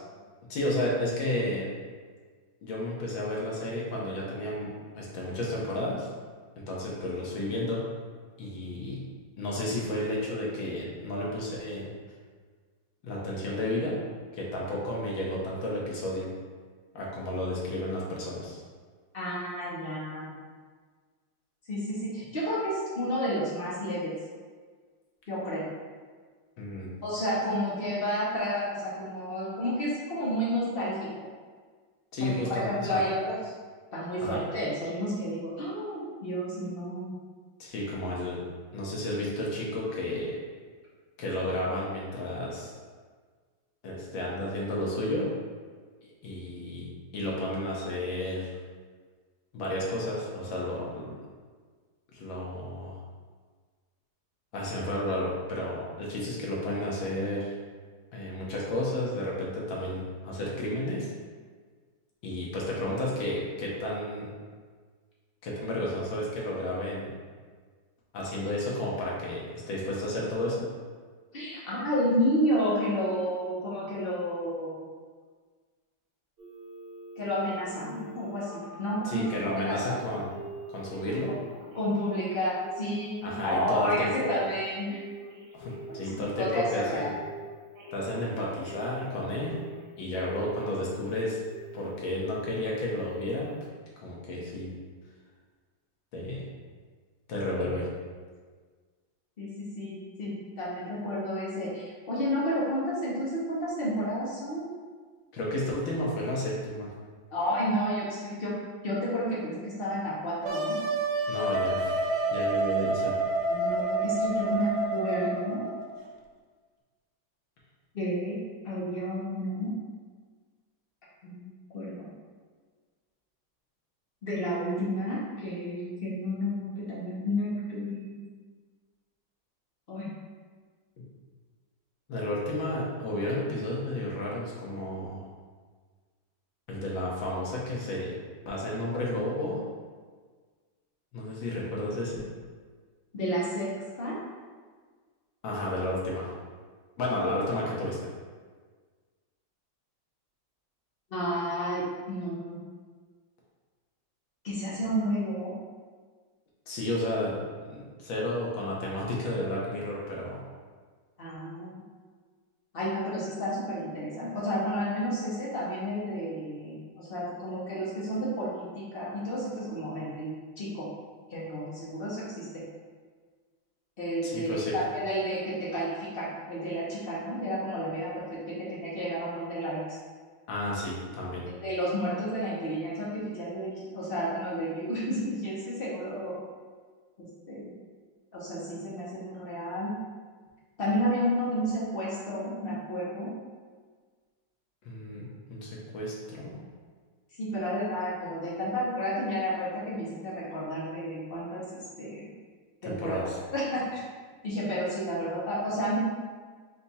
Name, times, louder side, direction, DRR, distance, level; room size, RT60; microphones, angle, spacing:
voice 1, 0.5-1.7 2.6-6.1 6.6-7.8 8.4-9.0 9.4-11.9 13.0-14.0 14.3-16.3 16.9-18.6 26.6-26.9 32.1-33.0 34.2-34.4 37.6-38.4 38.7-40.4 41.2-42.7 43.8-45.3 46.0-48.5 49.5-51.2 52.1-53.0 54.5-57.6 58.1-61.1 62.2-64.3 65.4-67.1 68.1-70.7 79.1-80.3 80.7-81.4 83.2-84.3 85.5-87.1 87.9-89.7 90.0-91.4 91.7-93.5 94.0-94.7 96.1-96.4 97.3-97.9 105.3-106.9 111.3-112.0 112.3-113.1 132.1-135.2 136.7-138.2 138.5-139.6 141.1-142.3 145.4-146.3 147.0-148.1 156.7-157.4 157.7-160.4 174.2-174.8 180.5-181.5 194.8-196.6 202.8-203.4, left 1 dB, 85° left, -4 dB, 1.7 m, -32 dB
voice 2, 19.1-20.3 21.6-24.1 25.3-25.6 27.0-31.3 32.2-33.4 33.9-37.1 71.3-74.8 77.2-79.3 79.7-79.9 81.2-81.3 81.7-85.1 85.9-87.2 99.4-104.7 107.3-108.5 108.8-110.8 113.5-115.7 117.9-118.4 118.6-119.7 121.2-122.1 124.2-128.2 129.9-130.1 143.1-144.2 151.1-152.6 154.4-155.5 161.2-161.8 162.7-170.9 171.3-172.5 174.0-180.0 181.6-186.4 187.2-187.8 188.3-190.0 190.8-193.3 197.4-202.3 202.8-204.0 204.4-206.0, equal, 50° left, -6 dB, 0.7 m, -31 dB
Telephone, 76.4-79.7 80.3-80.6 80.9-82.3 82.6-83.0 83.3-86.7 87.1-87.5 87.7-89.8 90.2-91.0 91.4-91.8 92.2-92.5 92.9-93.3 93.7-93.8, right 2 dB, 50° right, 0.9 m, -44 dB
Wind instrument woodwind instrument, 110.4-115.9, right 2 dB, 80° right, 1.3 m, -28 dB
4.2 x 2.4 x 4.0 m, 1.5 s
omnidirectional pair, 2.1 m